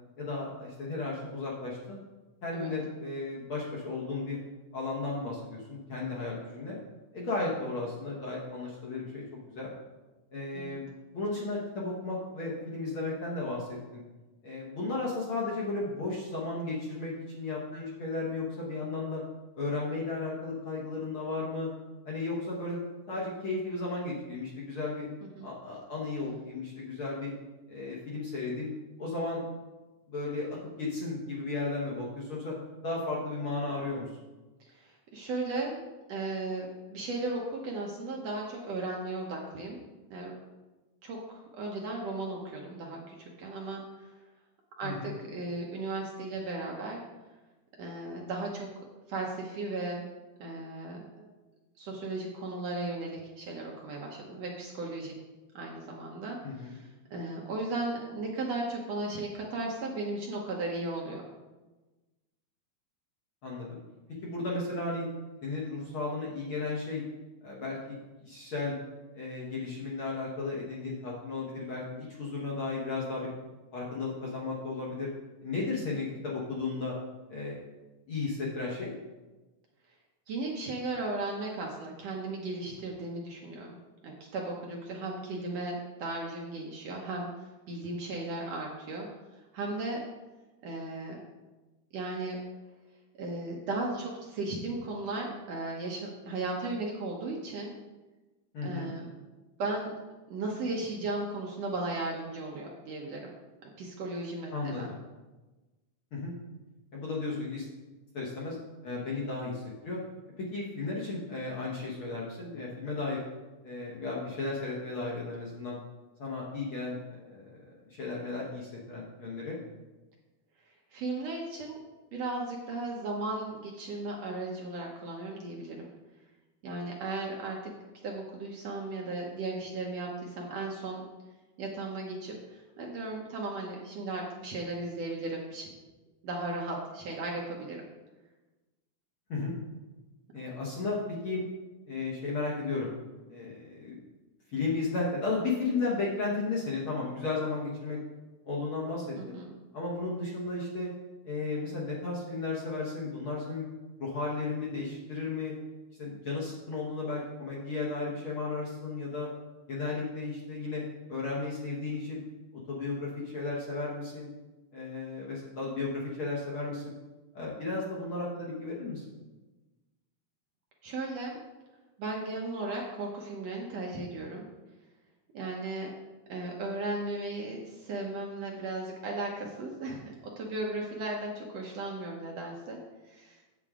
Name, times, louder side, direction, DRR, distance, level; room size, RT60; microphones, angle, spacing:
voice 1, 0.2-2.0 2.4-4.4 4.7-6.8 7.1-9.7 10.3-10.8 11.1-14.0 14.4-19.2 19.5-21.7 22.0-22.8 23.1-25.1 25.4-27.3 27.7-28.7 29.0-29.4 30.1-32.5 32.8-34.1 44.8-45.1 56.4-56.8 63.4-63.8 64.2-65.1 65.4-67.0 67.4-68.0 68.2-68.8 69.1-73.3 73.7-75.1 75.4-76.9 77.3-77.6 78.1-78.9 98.5-98.9 104.5-104.9 106.1-106.3 106.9-107.7 108.1-108.6 108.8-110.0 110.4-113.2 113.6-115.7 116.2-119.6 139.3-139.5 140.3-141.0 141.2-141.4 141.9-142.9 143.3-144.0 144.5-148.0 148.5-149.4 149.7-150.9 151.2-153.7 154.0-155.5 156.0-159.3 159.7-160.8 161.1-162.2 162.5-164.3 164.7-166.9 167.3-169.0, left 3 dB, 55° left, -5 dB, 1.6 m, -34 dB
voice 2, 34.6-39.8 40.1-40.4 41.0-41.2 41.5-44.1 44.8-47.0 47.8-48.7 49.1-50.0 50.4-51.3 51.8-55.2 55.6-61.2 80.3-83.7 84.0-87.3 87.7-89.1 89.5-90.0 90.6-91.2 91.9-92.4 93.2-97.7 98.6-99.1 99.6-99.9 100.3-103.3 103.8-104.9 120.9-121.8 122.1-125.9 126.6-127.6 128.0-131.0 131.6-135.7 136.2-137.9 149.2-149.5 170.8-171.4 172.0-174.5 175.3-175.9 176.3-180.0 180.4-182.8 183.1-183.4, right 2 dB, 65° right, -1 dB, 1.8 m, -36 dB
8.5 x 7.9 x 3.7 m, 1.2 s
omnidirectional pair, 3.8 m